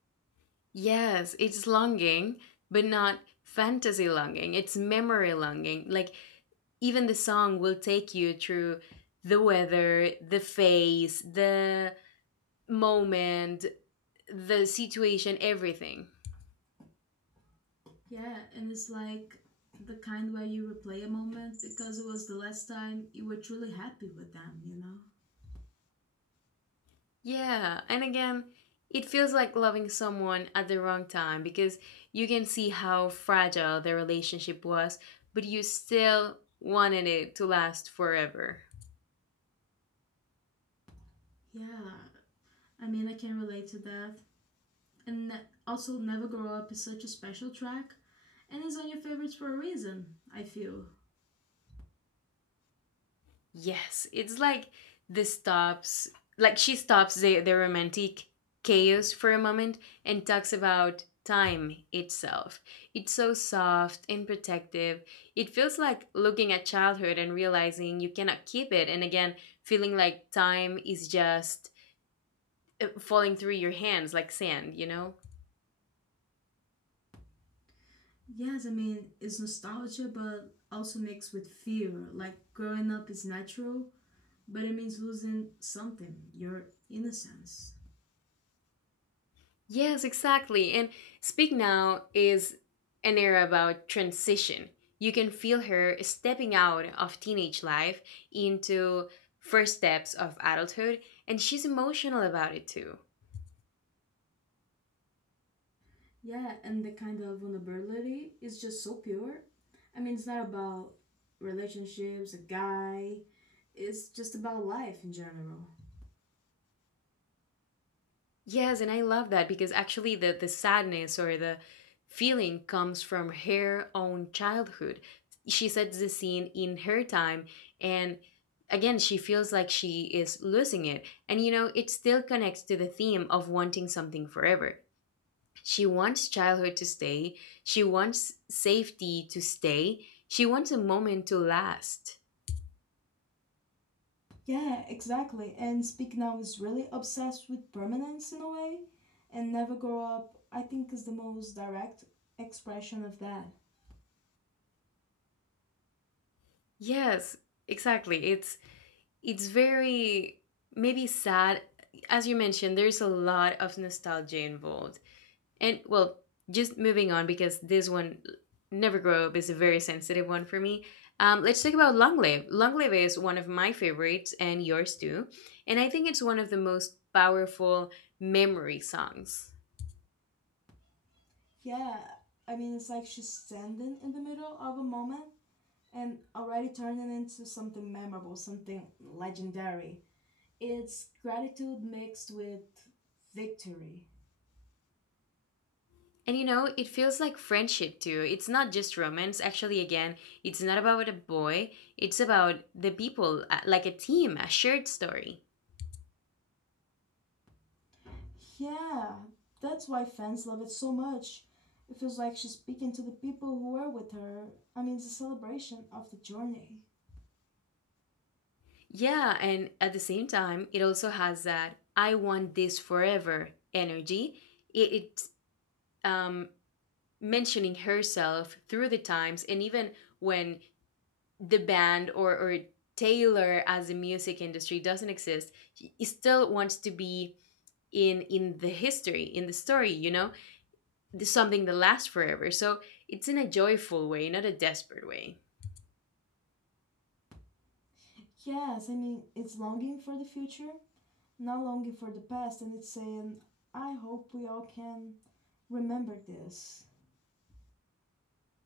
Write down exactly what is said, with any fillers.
Yes, it's longing, but not fantasy longing. It's memory longing. Like even the song will take you through the weather, the face, the moment, the situation, everything. Yeah, and it's like the kind where you replay a moment because it was the last time you were truly happy with them, you know? Yeah, and again, it feels like loving someone at the wrong time because you can see how fragile the relationship was, but you still wanted it to last forever. Yeah, I mean, I can relate to that. And ne- also, Never Grow Up is such a special track, and it's on your favorites for a reason, I feel. Yes, it's like the stops, like she stops the, the romantic chaos for a moment and talks about time itself. It's so soft and protective. It feels like looking at childhood and realizing you cannot keep it. And again, feeling like time is just uh, falling through your hands like sand, you know? Yes, I mean, it's nostalgia, but also mixed with fear. Like, growing up is natural, but it means losing something, your innocence. Yes, exactly. And Speak Now is an era about transition. You can feel her stepping out of teenage life into first steps of adulthood, and she's emotional about it too. Yeah, and the kind of vulnerability is just so pure. I mean, it's not about relationships, a guy, it's just about life in general. Yes, and I love that because actually the, the sadness or the feeling comes from her own childhood. She sets the scene in her time, and again, she feels like she is losing it. And you know, it still connects to the theme of wanting something forever. She wants childhood to stay, she wants safety to stay, she wants a moment to last. Yeah, exactly. And Speak Now is really obsessed with permanence in a way, and Never Grow Up, I think, is the most direct expression of that. Yes, exactly. It's it's very maybe sad. As you mentioned, there's a lot of nostalgia involved. And well, just moving on because this one, Never Grow Up, is a very sensitive one for me. Um, let's talk about Long Live. Long Live is one of my favorites and yours too. And I think it's one of the most powerful memory songs. Yeah, I mean, it's like she's standing in the middle of a moment and already turning into something memorable, something legendary. It's gratitude mixed with victory. And you know, it feels like friendship too. It's not just romance. Actually, again, it's not about a boy, it's about the people, uh, like a team, a shared story. Yeah, that's why fans love it so much. It feels like she's speaking to the people who were with her. I mean, it's a celebration of the journey. Yeah, and at the same time, it also has that I want this forever energy. It, it um, mentioning herself through the times, and even when the band or, or Taylor as a music industry doesn't exist, he still wants to be in in the history, in the story, you know, something that lasts forever. So it's in a joyful way, not a desperate way. Yes, I mean, it's longing for the future, not longing for the past, and it's saying, I hope we all can remember this.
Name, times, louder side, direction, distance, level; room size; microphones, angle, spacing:
voice 1, 0.7-2.4 2.7-3.2 3.5-6.3 6.8-8.8 9.2-11.9 12.7-13.7 14.3-16.1 27.2-28.4 28.9-36.3 36.6-38.6 53.5-56.1 56.4-58.1 58.6-61.0 61.3-71.6 72.8-75.1 89.7-92.6 93.0-94.7 95.0-99.1 99.4-101.0 101.3-103.0 118.5-121.8 122.1-125.2 125.5-128.2 128.7-134.7 135.6-142.1 142.5-142.6 156.8-157.4 157.7-158.6 159.2-160.3 160.8-161.6 162.1-164.9 165.6-166.1 166.5-168.4 168.7-176.9 177.1-179.4 196.3-205.4 218.9-224.3 224.7-225.1 226.0-226.5 227.2-229.9 230.2-230.6 231.4-232.6 233.0-235.4 235.8-237.3 237.9-240.6 241.1-245.3, left 8 dB, 85° left, 0.3 m, -29 dB
voice 2, 18.1-19.2 19.7-25.1 41.5-42.1 42.8-44.2 45.1-47.9 48.2-50.9 77.9-78.0 78.3-83.9 84.5-87.7 106.2-109.4 109.9-110.9 111.4-113.2 113.7-115.7 144.5-148.8 149.3-150.2 150.5-151.9 152.4-153.5 181.6-182.2 182.5-185.3 185.9-190.0 190.6-192.6 193.3-194.0 208.0-209.3 209.6-211.4 211.9-216.8 248.0-250.8 251.4-253.4 253.7-255.1 255.7-256.8, equal, ahead, 1.7 m, -39 dB
4.5 x 2.2 x 3.5 m
head